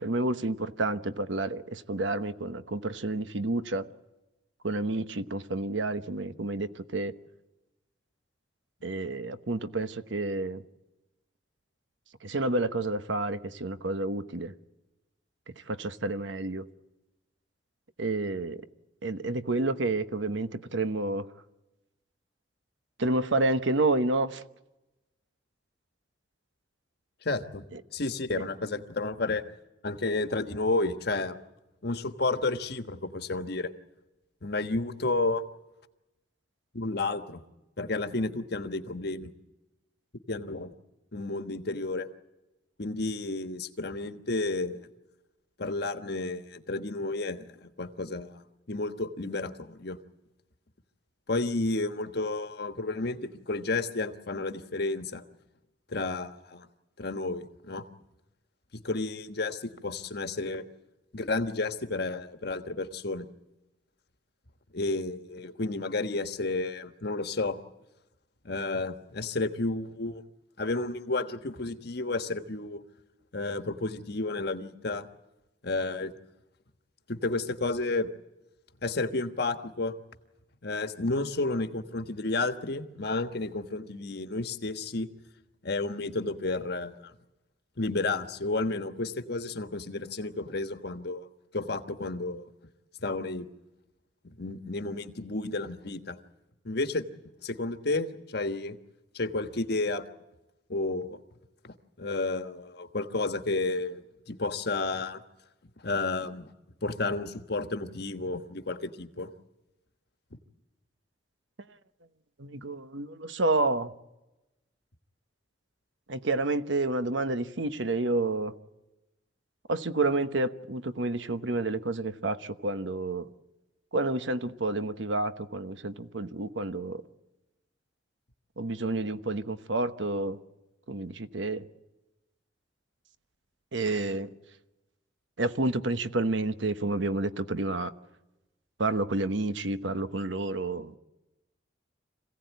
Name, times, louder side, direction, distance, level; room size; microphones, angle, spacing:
voice 1, 0.0-3.9 4.6-7.1 8.8-10.6 12.2-14.5 15.7-16.7 18.0-18.6 19.0-21.3 23.0-24.4 27.7-27.8 112.4-113.9 116.1-118.5 119.7-123.3 123.9-127.0 128.6-130.4 130.9-131.7 133.7-134.3 135.4-137.9 138.8-141.0, right 2 dB, 75° right, 1.1 m, -29 dB
voice 2, 27.2-27.6 27.9-29.4 29.8-31.4 31.8-33.7 34.4-35.4 36.7-37.4 37.8-39.3 40.3-40.7 41.1-42.1 42.8-44.8 45.6-48.4 48.7-50.0 51.3-55.2 55.9-56.7 57.0-57.8 58.8-60.6 61.1-63.3 64.7-67.6 68.4-70.2 70.6-72.8 73.3-75.0 75.6-76.1 77.1-78.1 78.8-80.0 80.6-85.1 85.6-87.1 87.8-91.3 91.5-92.4 93.0-93.5 94.4-96.2 96.6-97.1 97.4-98.8 99.1-100.0 100.7-101.2 102.0-105.2 105.8-106.5 106.8-109.3, left 2 dB, 55° left, 1.4 m, -31 dB
26.5 x 17.0 x 9.3 m
head